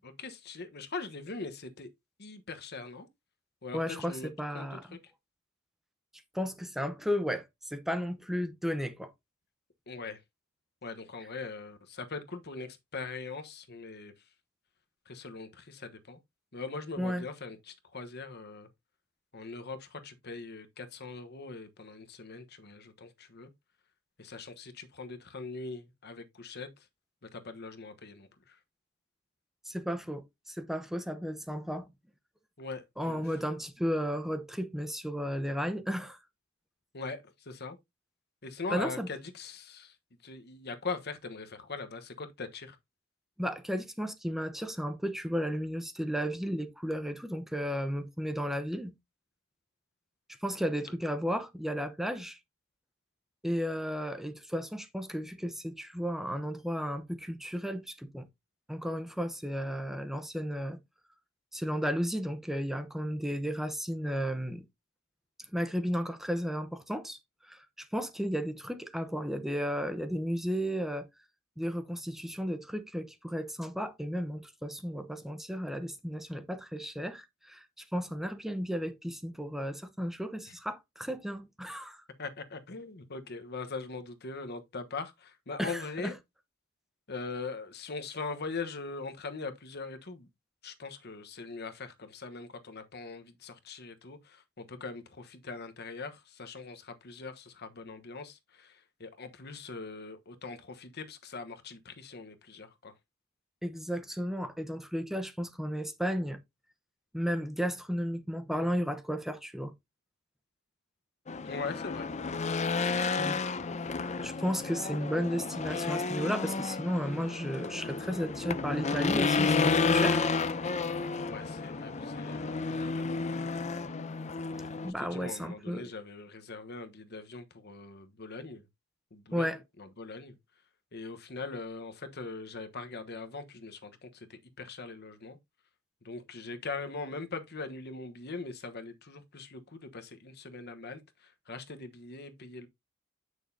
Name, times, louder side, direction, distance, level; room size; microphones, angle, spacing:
voice 1, 0.0-1.9 2.2-3.1 3.6-4.8 9.9-10.2 10.8-14.1 15.1-16.2 16.5-18.7 19.3-23.5 24.2-26.7 27.2-28.6 32.6-33.3 36.9-37.8 38.4-40.0 40.2-42.8 82.2-86.2 87.1-90.3 90.6-102.9 111.5-112.1 112.8-113.4 121.3-123.3 125.0-128.6 129.1-130.4 130.9-135.4 136.0-142.7, left 4 dB, 55° left, 1.2 m, -41 dB
voice 2, 3.7-5.0 6.3-9.1 17.0-17.3 29.6-31.9 33.0-36.2 38.7-39.1 43.4-48.9 50.4-52.4 53.4-58.3 58.7-60.8 61.5-64.6 65.5-71.1 71.6-82.0 85.6-86.1 103.6-106.4 107.1-109.7 113.2-113.4 114.2-120.2 124.8-125.9 129.3-129.6, equal, ahead, 0.9 m, -34 dB
Race car auto racing / Engine, 111.3-124.9, left 4 dB, 35° left, 0.6 m, -31 dB
9.1 x 6.3 x 2.7 m
head